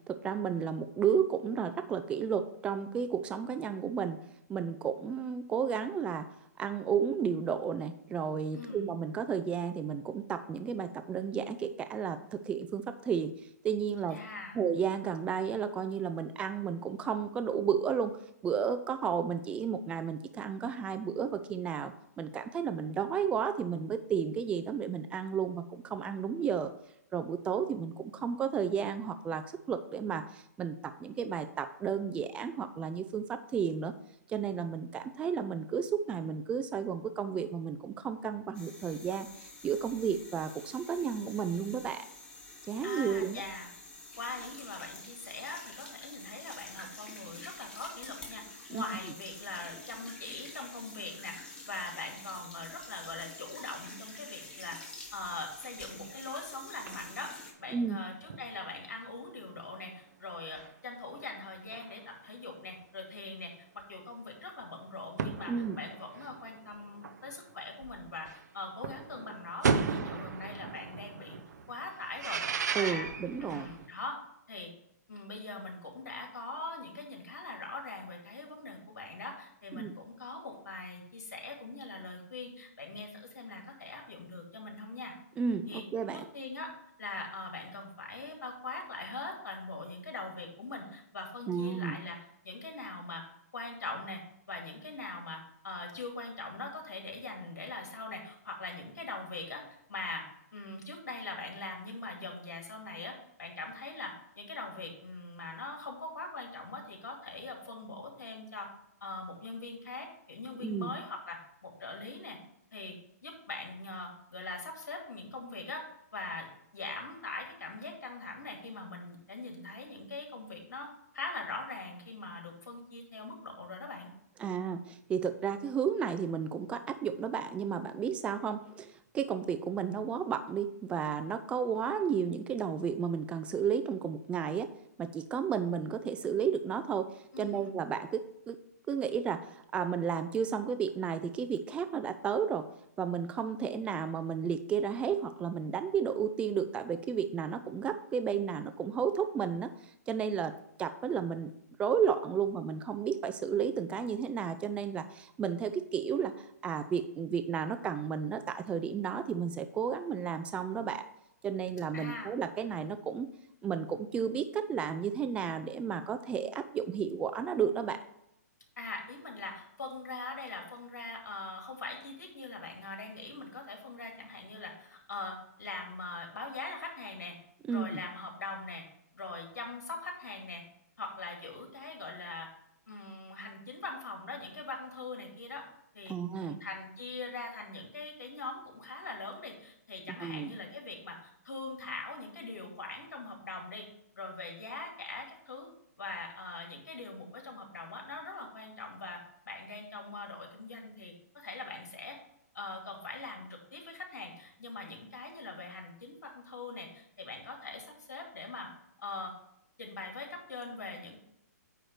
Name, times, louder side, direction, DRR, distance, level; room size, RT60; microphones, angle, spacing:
voice 1, 0.1-4.2 4.5-6.3 6.6-13.3 13.6-14.2 14.5-18.1 18.4-26.7 27.1-30.7 31.0-33.9 34.3-42.0 42.7-43.4 48.7-48.8 57.7-58.0 65.5-65.8 72.7-73.6 79.7-79.9 85.4-86.2 91.5-92.0 110.6-110.9 124.4-134.7 135.0-138.6 138.9-142.7 143.0-149.7 150.1-150.5 150.8-151.5 151.8-156.3 156.6-161.0 161.4-163.3 163.6-168.0 177.7-178.0 186.1-186.6 190.2-190.5, right 7 dB, 10° right, 10 dB, 0.4 m, -32 dB
voice 2, 8.5-8.9 14.1-14.6 42.8-43.7 44.2-48.4 48.7-54.8 55.1-57.3 57.6-71.4 71.7-72.4 72.7-73.1 73.4-74.2 74.5-74.7 75.1-85.1 85.7-85.8 86.1-86.7 87.0-92.2 92.4-93.2 93.5-94.2 94.5-99.6 99.9-100.2 100.5-108.7 109.0-112.4 112.7-113.0 113.2-115.9 116.1-116.5 116.7-124.1 137.3-137.7 161.9-162.3 168.8-177.4 177.7-178.8 179.1-180.6 181.0-182.5 182.9-185.7 185.9-193.9 194.1-195.7 196.0-202.2 202.5-208.7 209.0-209.3 209.8-211.2, left 3 dB, 85° left, 2 dB, 2.3 m, -42 dB
sound 1, 38.5-57.5, left 2 dB, 10° left, 1.2 m, -48 dB
sound 2, 56.9-57.1 57.7-57.8 58.2-58.6 59.3-59.4 59.6-59.7 60.6-60.7 61.6-62.0 62.8-62.9 63.8-63.9 64.6-64.7 65.2-68.4 68.8-73.9, right 5 dB, 85° right, 0.7 m, -36 dB
9.3 x 3.2 x 6.5 m, 0.79 s
hypercardioid pair, 145°, 9 cm